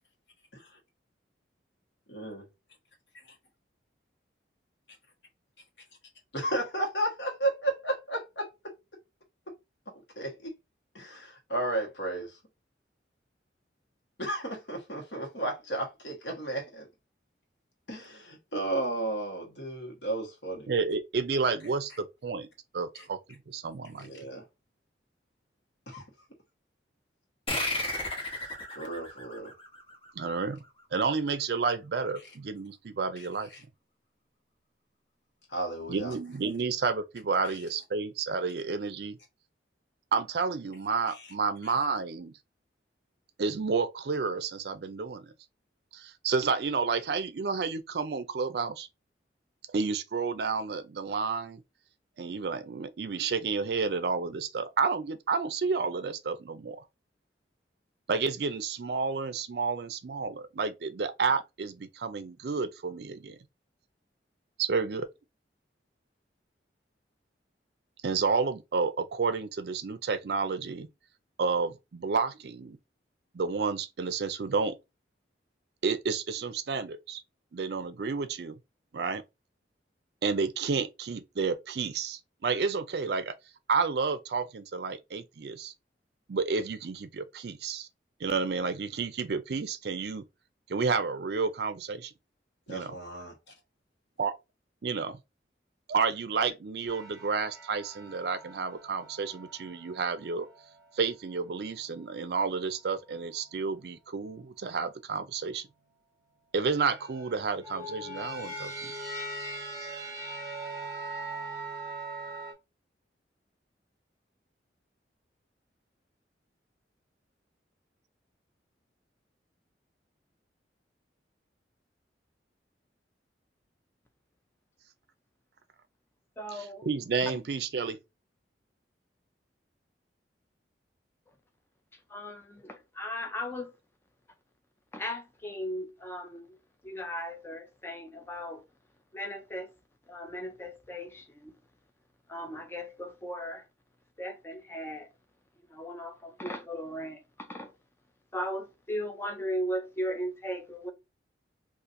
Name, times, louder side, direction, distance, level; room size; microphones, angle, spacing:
voice 1, 2.1-2.4 6.3-8.7 10.2-10.5 10.9-12.4 14.2-16.9 17.9-20.7 22.9-23.0 24.0-24.4 25.9-26.0 28.2-29.5 33.2-33.3 35.5-36.1 92.7-93.3, right 1 dB, 70° left, 1.2 m, -33 dB
voice 2, 20.7-22.5 22.7-24.1 30.1-30.6 30.9-33.5 35.9-39.2 40.1-42.3 43.4-45.3 45.9-48.9 49.7-51.6 52.2-56.8 58.1-63.4 64.6-65.1 68.0-70.9 71.4-72.8 73.3-74.7 75.8-77.2 77.5-78.6 78.9-79.2 80.2-83.3 83.7-85.7 86.3-87.9 88.2-90.2 90.7-92.1 92.7-92.9 94.2-94.3 94.8-95.2 95.9-100.5 100.9-105.7 106.5-108.9 126.8-128.0, right 4 dB, 60° right, 0.4 m, -30 dB
sound 1, 27.5-30.5, left 1 dB, 30° left, 1.5 m, -34 dB
sound 2, 96.9-102.4 103.0-103.9 105.1-105.8 106.8-112.5, right 2 dB, 20° right, 1.5 m, -42 dB
voice 3, 126.4-126.9 127.2-127.4 132.1-133.7 134.9-136.6 136.8-138.6 139.1-139.7 140.1-141.5 142.3-143.6 144.2-145.1 145.7-147.7 148.3-150.9, equal, 15° left, 0.3 m, -37 dB
4.1 x 2.5 x 2.5 m
head